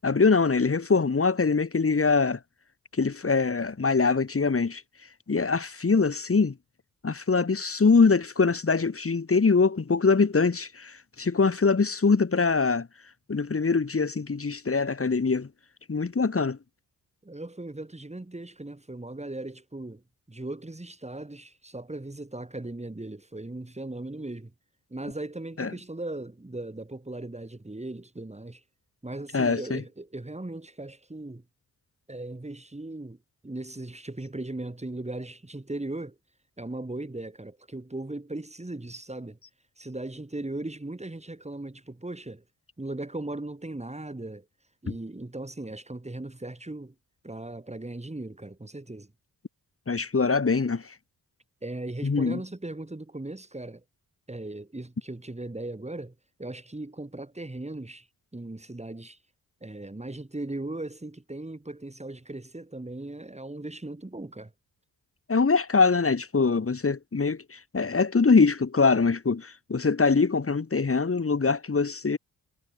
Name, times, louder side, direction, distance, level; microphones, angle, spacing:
voice 1, 0.0-2.4 2.9-4.8 5.3-6.6 7.0-12.9 13.3-15.5 15.9-16.6 25.6-25.7 29.3-29.8 49.9-50.9 52.0-52.4 65.3-72.2, left 4 dB, 35° left, 2.7 m, -23 dB
voice 2, 17.2-20.0 20.3-24.5 24.9-28.6 29.0-31.4 32.1-33.2 33.4-36.2 36.6-39.4 39.8-42.4 42.8-44.5 44.8-46.9 47.2-49.1 51.6-53.8 54.3-58.1 58.3-59.2 59.6-64.5, right 2 dB, 15° right, 7.7 m, -38 dB
cardioid pair, 75°, 39 cm